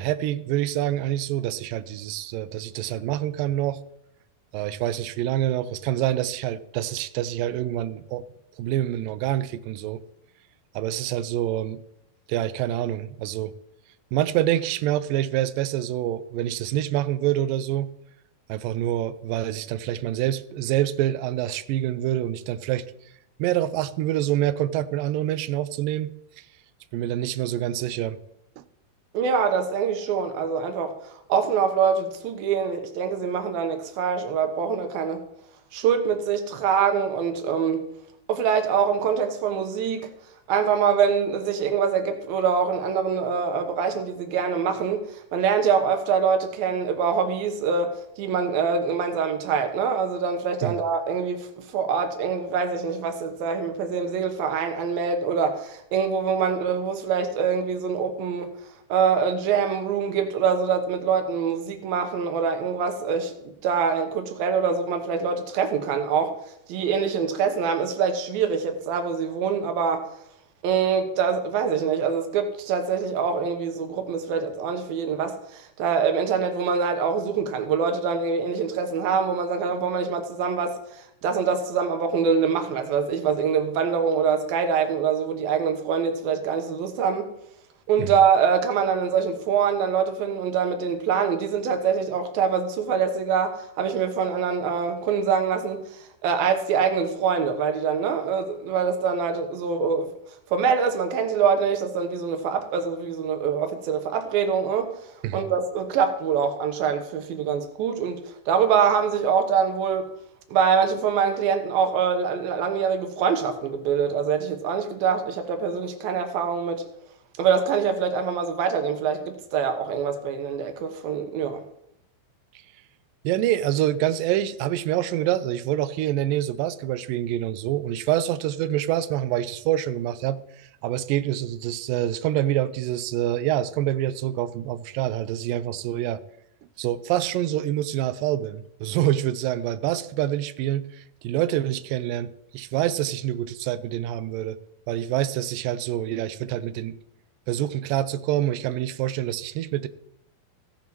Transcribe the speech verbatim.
happy, würde ich sagen, eigentlich so, dass ich halt dieses, äh, dass ich das halt machen kann noch. Äh, ich weiß nicht, wie lange noch. Es kann sein, dass ich halt, dass ich, dass ich halt irgendwann O- Probleme mit den Organen kriege und so. Aber es ist halt so, ähm, ja, ich keine Ahnung. Also manchmal denke ich mir auch, vielleicht wäre es besser so, wenn ich das nicht machen würde oder so. Einfach nur, weil sich dann vielleicht mein Selbst, Selbstbild anders spiegeln würde und ich dann vielleicht mehr darauf achten würde, so mehr Kontakt mit anderen Menschen aufzunehmen. Ich bin mir dann nicht mehr so ganz sicher. Ja, das denke ich schon. Also einfach offen auf Leute zugehen. Ich denke, sie machen da nichts falsch oder brauchen da keine Schuld mit sich tragen und, ähm, und vielleicht auch im Kontext von Musik einfach mal, wenn sich irgendwas ergibt oder auch in anderen äh, Bereichen, die sie gerne machen. Man lernt ja auch öfter Leute kennen über Hobbys, äh, die man äh, gemeinsam teilt. Ne? Also dann vielleicht dann da irgendwie vor Ort, irgendwie, weiß ich nicht, was jetzt, sag ich mal, per se im Segelverein anmelden oder irgendwo, wo man, äh, wo es vielleicht irgendwie so ein Open äh, Jam Room gibt oder so, dass mit Leuten Musik machen oder irgendwas äh, da kulturell oder so, wo man vielleicht Leute treffen kann auch, die ähnliche Interessen haben. Ist vielleicht schwierig jetzt da, wo sie wohnen, aber Mm, Das weiß ich nicht. Also es gibt tatsächlich auch irgendwie so Gruppen, ist vielleicht jetzt auch nicht für jeden was, da im Internet, wo man halt auch suchen kann, wo Leute dann irgendwie ähnliche Interessen haben, wo man sagen kann, wollen wir nicht mal zusammen was, das und das zusammen am Wochenende machen, weiß was ich, was, irgendeine Wanderung oder Skydiven oder so, wo die eigenen Freunde jetzt vielleicht gar nicht so Lust haben. Und da äh, kann man dann in solchen Foren dann Leute finden und dann mit denen planen. Und die sind tatsächlich auch teilweise zuverlässiger, habe ich mir von anderen äh, Kunden sagen lassen, äh, als die eigenen Freunde, weil die dann, ne, äh, weil das dann halt so äh, formell ist, man kennt die Leute nicht, das ist dann wie so eine Verab also wie so eine äh, offizielle Verabredung, ne? Und das äh, klappt wohl auch anscheinend für viele ganz gut. Und darüber haben sich auch dann wohl bei manchen von meinen Klienten auch äh, langjährige Freundschaften gebildet. Also hätte ich jetzt auch nicht gedacht, ich habe da persönlich keine Erfahrung mit. Aber das kann ich ja vielleicht einfach mal so weitergehen. Vielleicht gibt es da ja auch irgendwas bei Ihnen in der Ecke von, ja. Ja, nee, also ganz ehrlich, habe ich mir auch schon gedacht, also ich wollte auch hier in der Nähe so Basketball spielen gehen und so. Und ich weiß auch, das wird mir Spaß machen, weil ich das vorher schon gemacht habe. Aber es geht, es- das, äh, das kommt dann wieder auf dieses, äh, ja, es kommt dann wieder zurück auf, den- auf den Start halt, dass ich einfach so, ja, so fast schon so emotional faul bin. So, ich würde sagen, weil Basketball will ich spielen, die Leute will ich kennenlernen. Ich weiß, dass ich eine gute Zeit mit denen haben würde, weil ich weiß, dass ich halt so, ja, ich würde halt mit denen versuchen klarzukommen und ich kann mir nicht vorstellen, dass ich nicht mit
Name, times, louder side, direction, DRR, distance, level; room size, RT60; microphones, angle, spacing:
voice 1, 0.0-3.8 4.5-8.2 8.6-10.0 10.8-11.8 12.3-13.5 14.1-17.9 18.5-22.9 23.4-26.5 26.9-28.2 50.6-50.8 88.0-88.1 105.2-105.5 123.2-136.2 136.8-144.6 144.9-147.0 147.5-149.9, right 13 dB, 90° right, 13 dB, 1.9 m, -26 dB
voice 2, 29.1-35.2 35.7-37.8 38.3-40.1 40.5-47.9 48.2-58.5 58.9-66.3 66.7-70.1 70.6-80.8 81.2-87.3 87.9-95.8 96.2-100.1 100.5-104.9 105.3-110.1 110.5-116.8 117.4-121.6, right 6 dB, 75° right, 6 dB, 2.8 m, -24 dB
16.0 x 11.0 x 3.1 m, 0.78 s
omnidirectional pair, 4.6 m